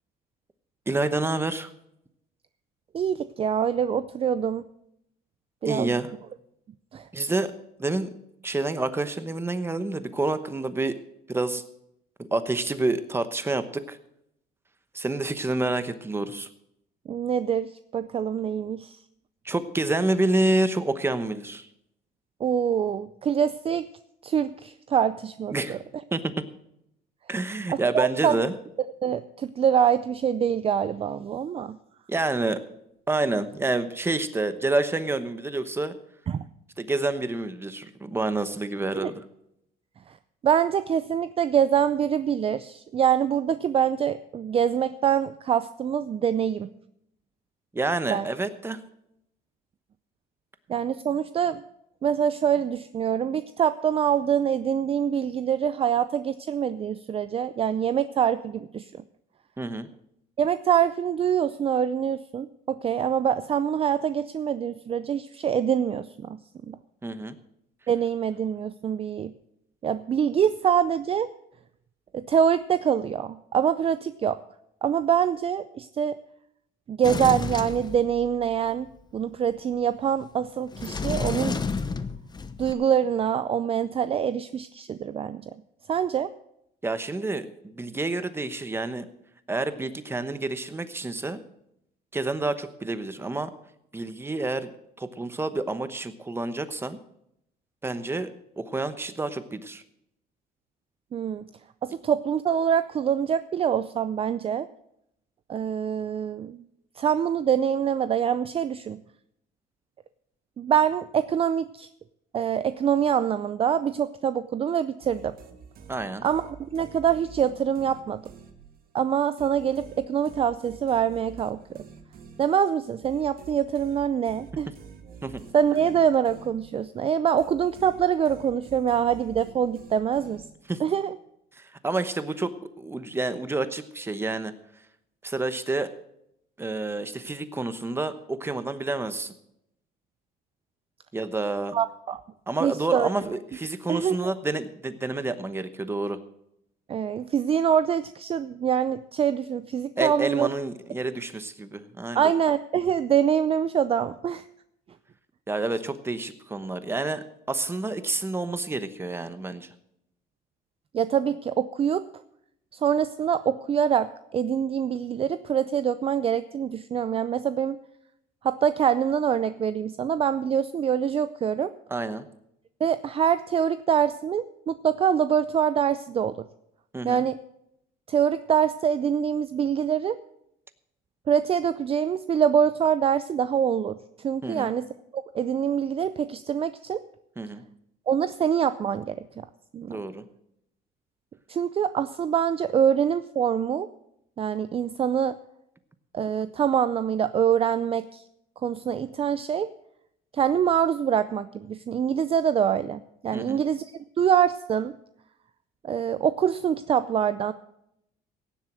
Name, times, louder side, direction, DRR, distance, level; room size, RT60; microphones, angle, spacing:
voice 1, 0.9-1.7 5.6-6.1 7.1-7.5 7.8-8.1 8.4-11.0 11.3-11.6 12.2-14.0 14.9-16.5 19.4-21.7 25.5-25.8 26.1-26.4 27.3-28.6 32.1-32.6 33.1-35.9 36.8-39.2 47.7-48.8 59.6-59.9 67.0-67.4 86.8-87.5 87.7-89.1 89.5-91.4 92.1-93.5 93.9-94.7 95.0-97.0 97.8-99.8 115.9-116.2 125.2-125.4 130.7-130.8 131.6-134.5 135.2-135.9 136.6-139.4 141.1-141.7 142.5-146.2 150.0-152.3 155.5-159.7 171.9-172.3 176.9-177.2 184.4-184.7 187.4-187.6 189.9-190.2 203.3-203.6, right 2 dB, 15° right, 11 dB, 1.0 m, -28 dB
voice 2, 2.9-4.6 5.6-5.9 6.9-7.1 17.1-19.0 22.4-23.9 24.2-25.8 27.7-28.4 29.0-31.8 36.3-36.4 39.0-39.1 40.1-40.2 40.4-46.7 48.1-48.2 50.7-51.6 52.0-59.0 60.4-66.4 66.7-66.8 67.9-69.3 69.8-71.3 72.1-74.4 74.8-76.2 76.9-78.9 79.1-81.6 82.6-85.4 85.9-86.3 101.1-101.5 101.8-104.7 105.5-106.6 107.0-109.0 110.6-111.9 112.3-115.3 116.2-118.2 118.9-121.8 122.4-124.7 125.5-130.4 130.8-131.2 141.7-142.2 142.6-143.1 143.9-144.3 146.9-150.5 152.1-154.4 160.9-162.0 162.7-167.8 168.4-171.7 172.8-176.5 177.0-177.4 178.1-180.2 181.3-184.9 185.1-187.0 188.1-189.4 189.7-190.0 191.5-193.9 194.4-195.4 196.1-198.2 198.6-199.7 200.3-203.8 204.2-204.9 205.8-207.5, right 8 dB, 35° right, 13 dB, 0.5 m, -25 dB
Sliding door, 77.0-78.6 80.7-82.7, left 4 dB, 25° left, 0.9 m, -31 dB
sound 1, 115.0-119.0 119.4-127.0 127.4-130.9, right 6 dB, 60° right, 1.7 m, -48 dB
17.0 x 7.5 x 6.2 m, 0.78 s
cardioid pair, 110°, 17 cm